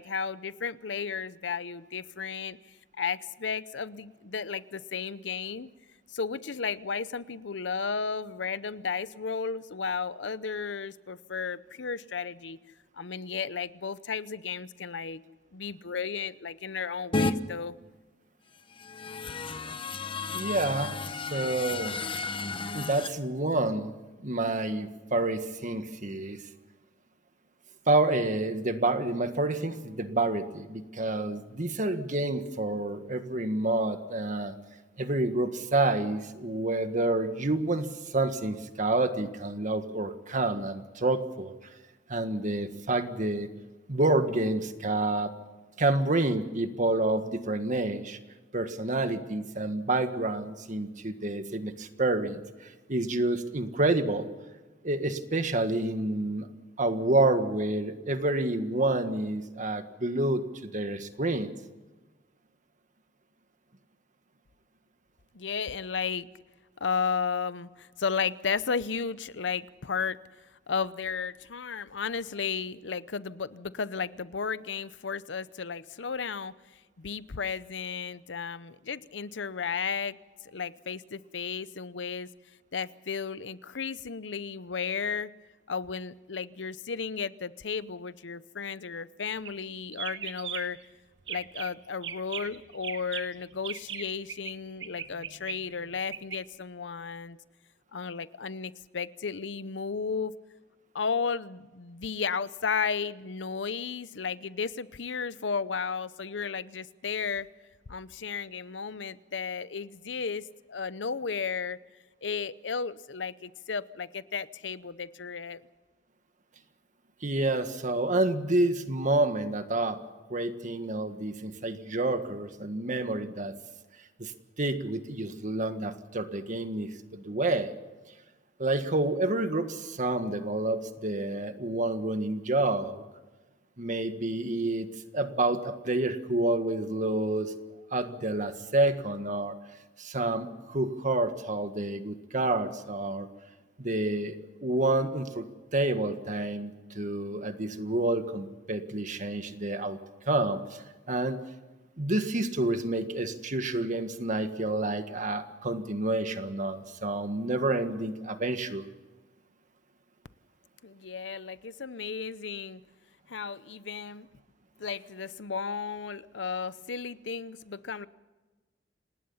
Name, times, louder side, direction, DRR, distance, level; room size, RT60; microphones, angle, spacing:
voice 1, 0.0-2.6 3.0-5.7 6.1-12.6 13.0-15.2 15.5-17.8 65.3-66.3 66.8-70.2 70.7-76.5 77.0-80.2 80.4-82.3 82.7-85.3 85.7-90.8 91.3-97.4 97.9-100.3 100.9-107.5 107.9-111.8 112.2-115.6 160.8-162.8 163.3-164.3 164.8-168.1, left 5 dB, 85° left, 16 dB, 0.7 m, -34 dB
sound 1, 17.1-17.3 18.7-23.1, left 3 dB, 30° left, 1.0 m, -33 dB
voice 2, 20.3-22.0 22.7-23.9 24.2-26.4 27.9-34.5 35.0-41.5 42.1-43.5 43.9-45.3 45.8-48.2 48.5-54.3 54.8-56.5 56.8-61.5 117.2-120.0 120.3-123.5 124.2-124.3 124.6-127.7 128.6-133.0 133.8-134.9 135.1-137.5 137.9-139.5 140.0-143.3 143.8-145.5 145.7-150.0 150.3-151.4 152.0-158.8, right 2 dB, 45° right, 9 dB, 1.6 m, -28 dB
sound 2, 89.4-89.6 89.9-90.8 91.2-91.7 92.0-94.5 94.8-96.4, right 8 dB, 80° right, 1.5 m, -38 dB
28.0 x 19.0 x 5.7 m, 1.2 s
head